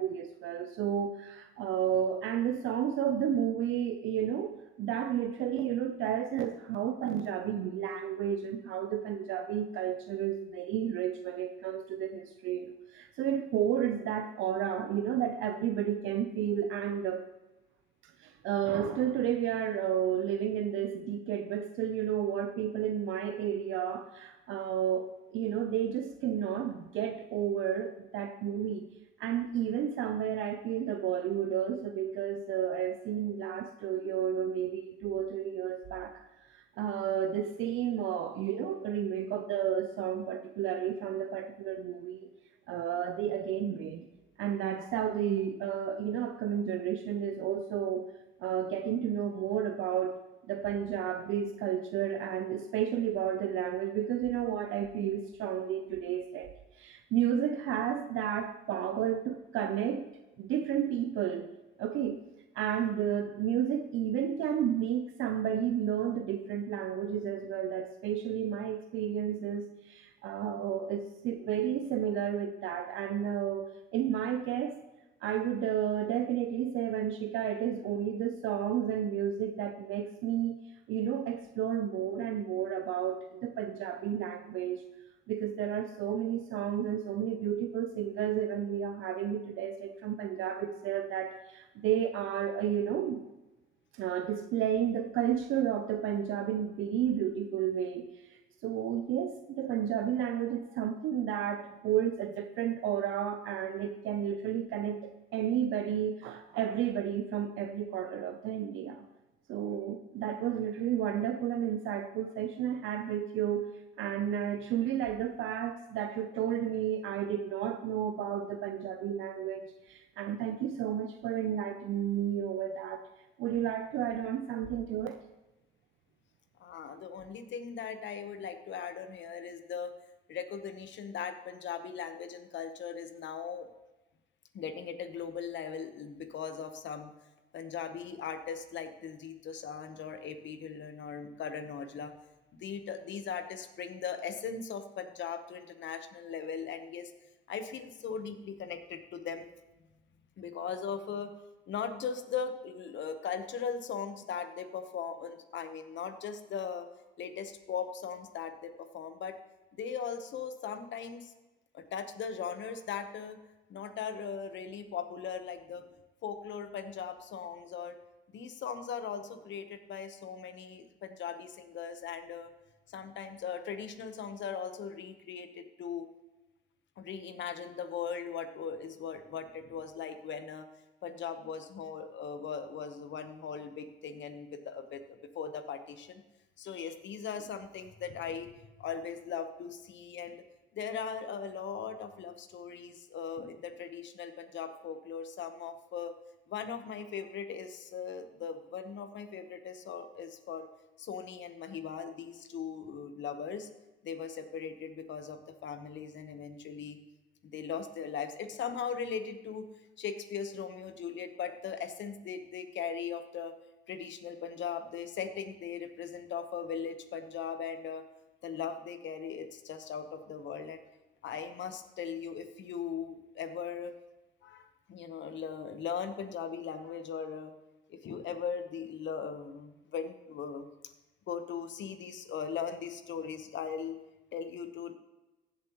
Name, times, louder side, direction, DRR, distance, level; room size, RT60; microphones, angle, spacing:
voice 1, 0.0-17.2 18.0-28.9 29.2-36.2 36.5-42.3 42.7-44.1 44.4-48.1 48.4-50.2 50.5-60.1 60.4-61.5 61.8-62.2 62.5-74.8 75.2-80.6 80.9-84.8 85.3-93.2 93.9-109.1 109.5-113.7 114.0-123.0 123.4-125.2, right 10 dB, 85° right, 7 dB, 0.6 m, -32 dB
voice 2, 126.6-129.9 130.3-133.7 134.5-137.1 137.5-142.1 142.6-147.1 147.5-149.5 150.4-151.3 151.7-156.9 157.2-159.4 159.8-161.3 161.7-163.4 163.7-165.8 166.2-168.0 168.3-172.5 172.9-176.1 177.0-180.7 181.0-186.2 186.6-188.5 188.8-190.4 190.7-196.2 196.5-200.7 201.0-203.7 204.0-207.0 207.4-209.7 210.0-213.6 213.9-218.1 218.4-220.8 221.2-224.0 224.4-227.5 227.9-230.7 231.3-234.0 234.3-234.9, left 7 dB, 65° left, 9 dB, 1.1 m, -39 dB
15.5 x 7.5 x 3.0 m, 1.1 s
cardioid pair, 90°, 20 cm